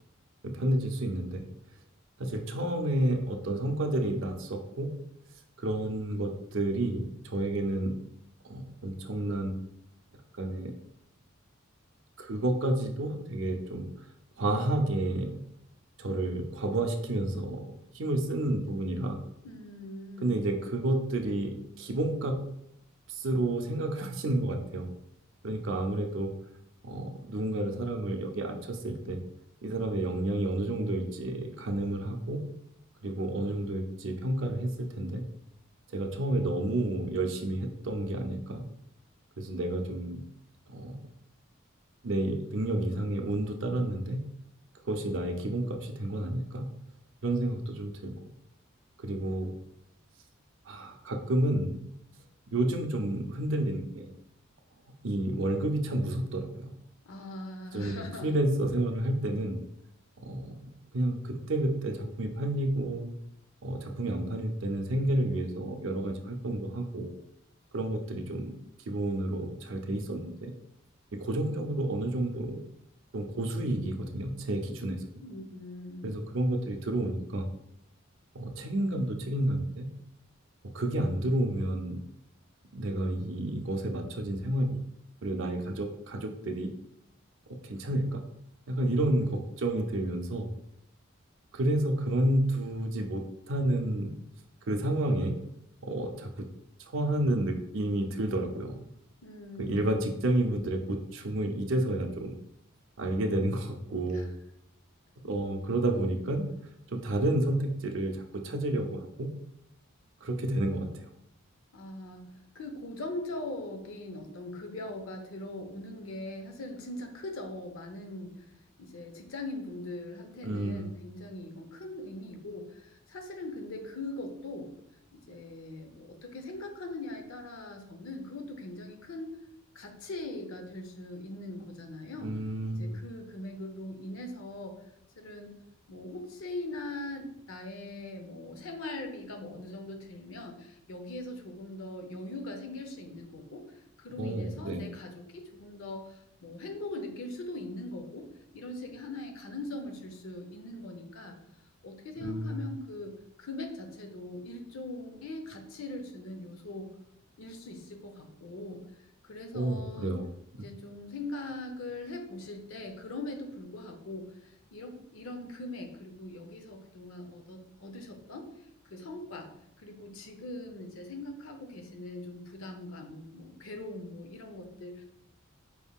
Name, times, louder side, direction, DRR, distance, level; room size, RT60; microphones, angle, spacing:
voice 1, 0.4-1.5 2.2-4.9 5.6-8.0 8.4-9.5 10.4-10.7 12.2-14.1 14.4-15.4 16.0-17.6 17.9-19.2 20.2-22.4 23.1-24.9 25.4-26.3 26.8-29.2 29.6-32.4 33.0-35.2 35.9-38.6 39.4-40.2 40.7-41.0 42.0-44.2 44.8-46.7 47.2-48.1 49.0-49.6 50.7-51.8 52.5-54.1 55.0-56.7 57.7-59.6 60.2-60.6 60.9-63.1 63.6-67.1 67.7-68.6 68.8-70.5 71.1-72.6 73.1-75.2 76.0-77.5 78.3-79.9 80.7-82.0 82.7-84.8 85.2-86.7 87.6-88.2 88.7-90.5 91.5-94.2 94.7-95.4 95.8-96.5 96.8-98.8 99.6-102.4 103.0-104.3 105.2-106.6 106.9-109.3 110.2-111.1 120.4-120.9 132.2-133.0 144.2-144.8 152.2-152.6 159.5-160.3 160.6-160.7, right 1 dB, 60° right, 4 dB, 0.5 m, -30 dB
voice 2, 19.4-20.4 57.1-58.4 75.2-76.1 99.2-100.1 104.1-104.3 111.7-118.5 118.8-124.7 125.1-129.4 129.7-132.3 132.7-134.7 135.2-135.5 135.9-143.7 144.0-148.3 148.5-151.4 151.8-156.9 157.4-158.8 159.2-160.1 160.6-168.5 168.9-169.5 169.8-175.0, left 2 dB, 70° left, 5 dB, 0.6 m, -41 dB
4.7 x 3.5 x 2.3 m, 0.75 s
head